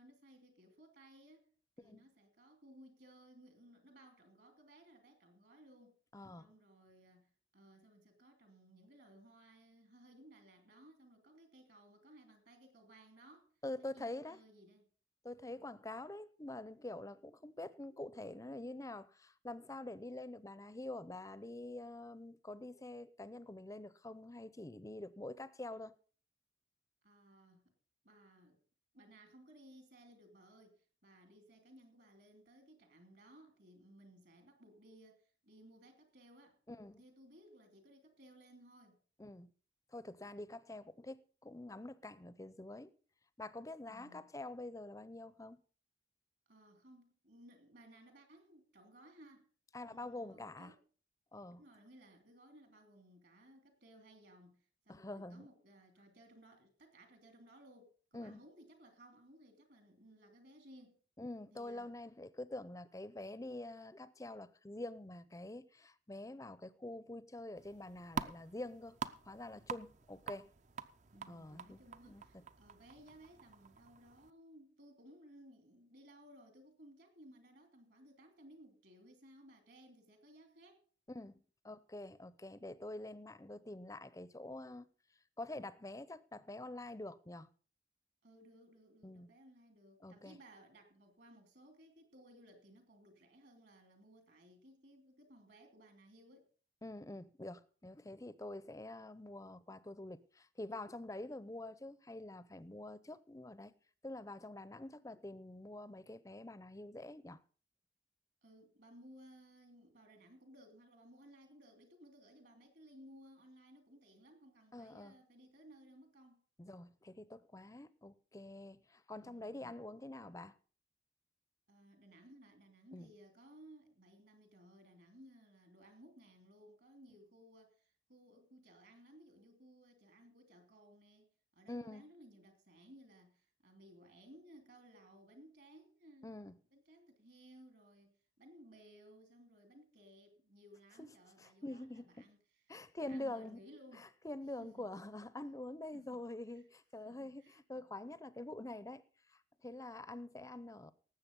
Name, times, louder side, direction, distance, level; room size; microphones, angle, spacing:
voice 1, 0.0-1.5 1.8-6.0 6.4-13.5 13.9-14.9 15.5-15.8 27.0-27.7 28.0-28.6 28.9-36.6 37.0-39.0 43.9-44.3 46.5-49.5 49.8-50.8 51.6-54.6 54.8-61.0 61.5-61.9 71.1-80.8 88.2-96.5 108.4-116.4 119.2-119.8 121.7-136.3 136.7-142.4 143.0-144.1 144.6-144.9 145.9-146.2 147.0-148.0, right 1 dB, 65° right, 2.9 m, -60 dB
voice 2, 6.1-6.5 13.6-14.4 15.2-25.9 36.7-37.0 39.2-39.5 39.9-42.9 43.4-45.6 49.7-50.7 51.3-51.6 54.9-55.5 58.1-58.4 61.2-69.0 69.2-70.5 71.3-72.4 81.1-84.9 85.4-87.5 89.0-89.3 90.0-90.4 96.8-103.7 104.0-107.4 114.7-115.1 116.6-120.5 122.9-123.1 131.7-132.0 136.2-136.5 141.0-141.1 141.4-142.3 142.7-143.6 144.0-150.9, left 2 dB, 20° left, 0.6 m, -47 dB
sound 1, 67.6-74.3, right 6 dB, 40° right, 0.6 m, -47 dB
18.0 x 7.8 x 5.2 m
head